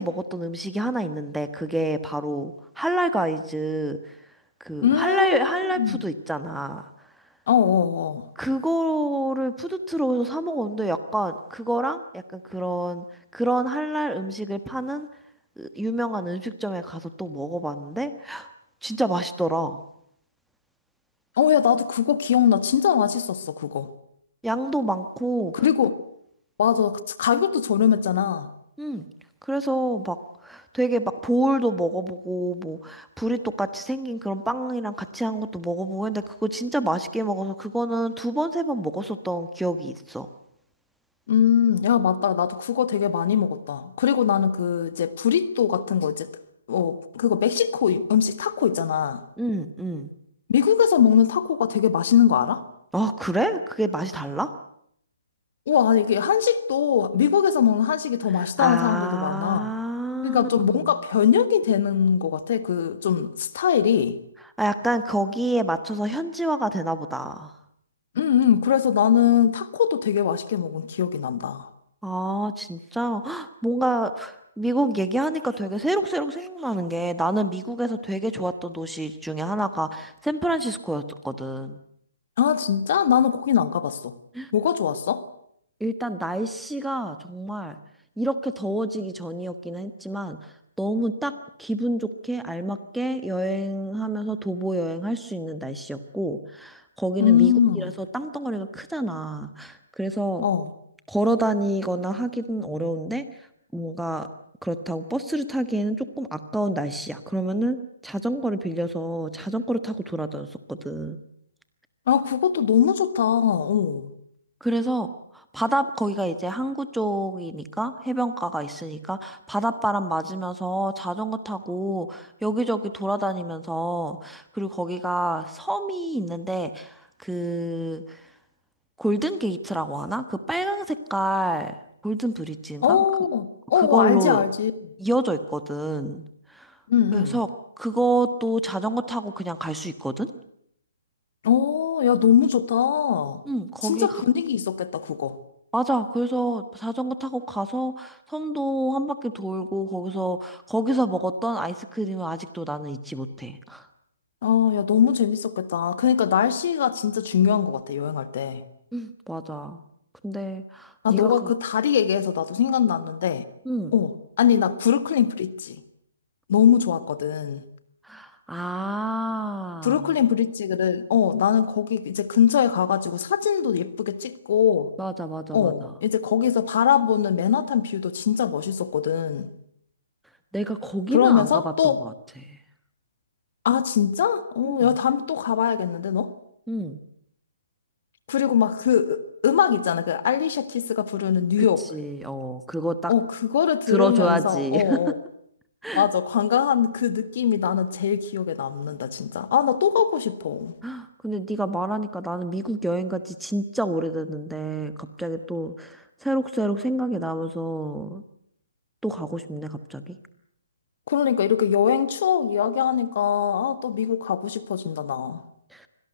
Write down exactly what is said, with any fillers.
먹었던 음식이 하나 있는데 그게 바로 할랄 가이즈 그 할랄 할랄 푸드 음. 있잖아. 어어어. 그거를 푸드트럭에서 사 먹었는데 약간 그거랑 약간 그런 그런 할랄 음식을 파는 유명한 음식점에 가서 또 먹어봤는데 진짜 맛있더라. 어, 야, 나도 그거 기억나. 진짜 맛있었어, 그거. 양도 많고, 그리고, 맞아. 그 가격도 저렴했잖아. 음, 그래서 막 되게 막 보울도 먹어보고, 뭐, 브리또 같이 생긴 그런 빵이랑 같이 한 것도 먹어보고 했는데 그거 진짜 맛있게 먹어서 그거는 두 번, 세 번 먹었었던 기억이 있어. 음, 야, 맞다. 나도 그거 되게 많이 먹었다. 그리고 나는 그, 이제, 브리또 같은 거, 이제, 어, 그거 멕시코 음식 타코 있잖아. 응, 응. 미국에서 먹는 타코가 되게 맛있는 거 알아? 아, 그래? 그게 맛이 달라? 우와, 아니, 이게 한식도 미국에서 먹는 한식이 더 맛있다는 사람들도 많아. 그러니까 아, 좀 뭔가 변형이 되는 것 같아. 그 좀 스타일이. 아, 약간 거기에 맞춰서 현지화가 되나 보다. 응, 응. 그래서 나는 타코도 되게 맛있게 먹은 기억이 난다. 아, 진짜? 헉, 뭔가 미국 얘기하니까 되게 새록새록 생각나는 게 나는 미국에서 되게 좋았던 도시 중에 하나가 샌프란시스코였거든. 아, 진짜? 나는 거긴 안 가봤어. 뭐가 좋았어? 일단 날씨가 정말 이렇게 더워지기 전이었기는 했지만 너무 딱 기분 좋게 알맞게 여행하면서 도보 여행할 수 있는 날씨였고 거기는 음, 미국이라서 땅덩어리가 크잖아. 그래서 어. 걸어 다니거나 하기는 어려운데 뭔가 그렇다고 버스를 타기에는 조금 아까운 날씨야. 그러면은 자전거를 빌려서 자전거를 타고 돌아다녔었거든. 아, 그것도 너무 좋다. 어. 그래서 바다 거기가 이제 항구 쪽이니까 해변가가 있으니까 바닷바람 맞으면서 자전거 타고 여기저기 돌아다니면서 그리고 거기가 섬이 있는데 그 골든 게이트라고 하나? 그 빨강 색깔 골든 어, 브릿지인가? 그 어, 알지, 그걸로 알지. 이어져 있거든. 응, 응. 그래서 그것도 자전거 타고 그냥 갈 수 있거든? 어, 야, 너무 좋다. 응, 거기 진짜 분위기 있었겠다, 그거. 맞아. 그래서 자전거 타고 가서 섬도 한 바퀴 돌고 거기서 거기서 먹었던 아이스크림을 아직도 나는 잊지 못해. 아, 야, 너무 재밌었겠다. 그러니까 날씨가 진짜 중요한 것 같아, 여행할 때. 응, 맞아. 근데 아, 네가 너가 그 그 다리 얘기해서 나도 생각났는데, 응. 어, 아니, 나 브루클린 브릿지. 너무 좋았거든. 아, 브루클린 브릿지를, 어, 나는 거기 이제 근처에 가가지고 사진도 예쁘게 찍고, 맞아, 맞아, 어, 맞아. 이제 거기서 바라보는 맨하탄 뷰도 진짜 멋있었거든. 내가 거기는 안 그러면서 가봤던 것 또, 같아. 아, 진짜? 어, 야, 응. 다음에 또 가봐야겠는데, 너? 응, 그리고 막 그 음악 있잖아. 그 알리샤 키스가 부르는 뉴욕. 그치. 어, 그거 어, 딱 그거를 들으면서, 들어줘야지. 어, 어, 맞아. 관광한 그 느낌이 나는 제일 기억에 남는다, 진짜. 아, 나 또 가고 싶어. 근데 네가 말하니까 나는 미국 여행 간지 진짜 오래됐는데 갑자기 또 새록새록 생각이 나면서 또 가고 싶네, 갑자기. 그러니까 이렇게 여행 추억 이야기하니까, 아, 또 미국 가고 싶어진다, 나.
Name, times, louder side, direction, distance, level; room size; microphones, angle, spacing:
voice 1, 0.0-4.0 4.6-6.9 8.4-13.0 13.3-15.1 15.6-18.5 18.8-19.8 24.4-25.6 28.8-29.1 29.4-30.2 30.4-40.3 49.4-50.1 52.9-54.5 58.3-60.9 64.6-67.5 72.0-81.8 84.3-84.5 85.8-87.8 88.2-91.3 91.6-100.4 101.1-103.3 103.7-104.3 104.6-107.8 108.0-111.2 114.6-128.2 129.0-131.7 132.0-133.0 133.7-134.4 135.0-136.2 136.5-136.7 137.1-137.5 137.8-140.3 143.4-144.2 145.7-153.9 158.9-159.8 160.2-161.5 163.6-164.0 168.0-170.1 175.0-175.7 180.5-182.6 184.6-184.9 186.7-187.0 191.9-193.1 193.9-195.0 195.8-196.1 200.8-208.2 209.0-210.2 215.7-215.9, right 1 dB, ahead, 1.3 m, -28 dB
voice 2, 4.8-6.0 7.5-8.2 21.4-23.9 25.5-25.9 26.6-28.5 41.3-46.3 46.7-49.2 50.5-52.6 55.7-59.7 60.2-64.2 68.1-71.7 82.4-84.1 84.5-85.2 97.2-97.9 100.4-100.7 112.1-114.1 132.8-134.7 136.9-137.4 141.4-143.4 143.8-145.4 154.4-158.6 161.0-163.4 163.9-165.8 166.5-167.6 169.8-174.9 175.5-179.5 181.1-182.0 183.6-186.3 188.3-191.8 193.1-195.2 195.9-200.7 211.1-215.4, left 9 dB, 50° left, 1.6 m, -21 dB
24.5 x 18.0 x 8.0 m
figure-of-eight pair, 135°, 0 cm